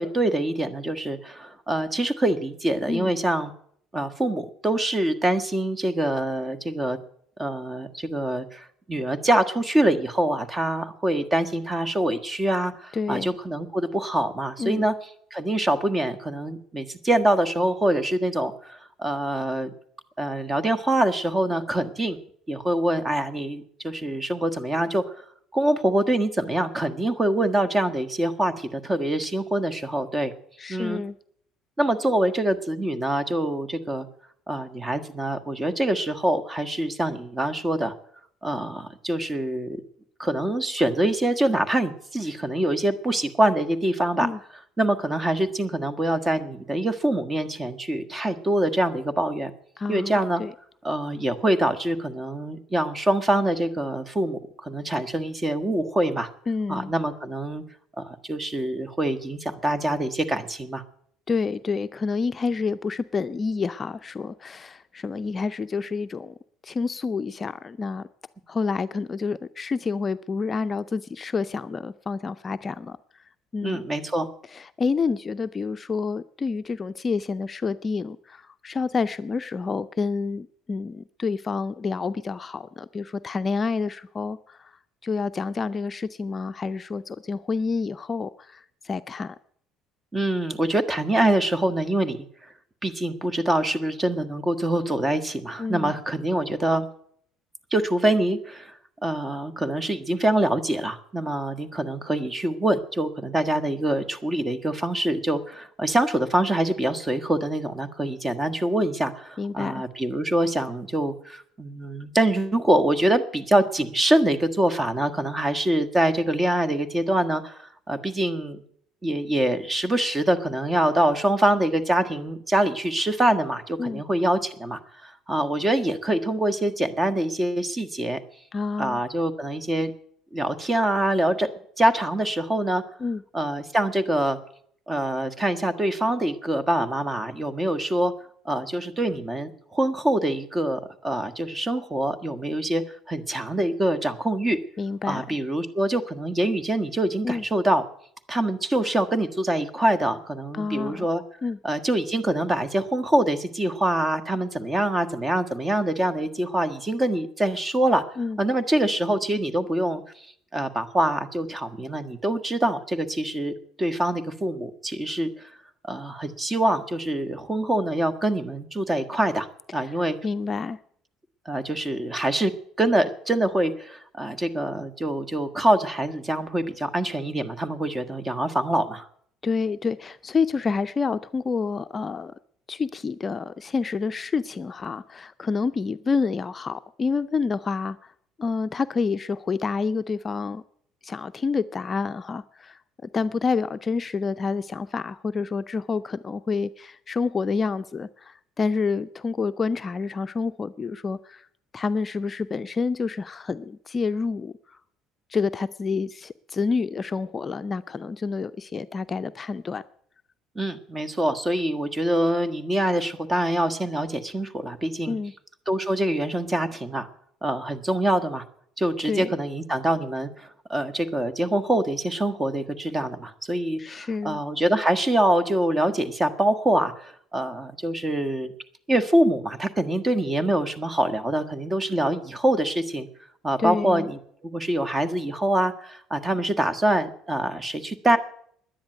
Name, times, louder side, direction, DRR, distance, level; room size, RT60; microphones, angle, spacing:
voice 1, 0.0-3.5 3.9-7.0 7.4-14.9 15.3-19.7 20.2-22.2 22.5-25.0 25.5-30.3 30.7-31.0 31.8-34.1 34.5-37.9 38.4-39.8 40.2-44.3 44.8-49.5 49.9-50.4 50.8-56.3 56.7-57.6 58.0-60.8 73.6-74.3 90.1-92.2 92.8-96.9 97.7-98.7 99.0-118.6 119.0-128.2 128.8-129.9 130.3-131.5 131.8-132.8 133.3-134.4 134.9-138.1 138.4-144.6 145.0-147.8 148.3-151.2 151.6-158.0 158.4-163.5 163.8-165.3 165.8-169.5 169.7-170.2 171.4-172.5 172.8-179.1 210.5-215.2 215.7-217.1 217.4-218.4 218.8-228.5 228.9-233.1 233.4-238.2, right 1 dB, 20° right, 10 dB, 1.4 m, -25 dB
voice 2, 12.9-13.4 14.6-14.9 30.6-31.2 44.2-44.4 49.8-50.5 56.5-56.9 61.3-66.3 66.6-68.1 68.5-73.0 73.5-73.8 74.5-84.7 85.0-89.3 95.6-95.9 109.4-109.8 123.8-124.0 128.5-129.0 133.0-133.2 144.8-145.4 147.2-147.4 150.5-151.1 151.4-151.6 158.2-158.4 170.2-170.8 179.4-182.3 182.7-188.1 188.4-190.6 191.0-201.5 201.7-204.5 205.3-209.8 215.1-215.3 219.0-219.3 223.8-224.4 233.6-234.1, left 4 dB, 35° left, 12 dB, 0.5 m, -28 dB
10.5 x 10.5 x 9.1 m, 0.65 s
hypercardioid pair, 65°, 0 cm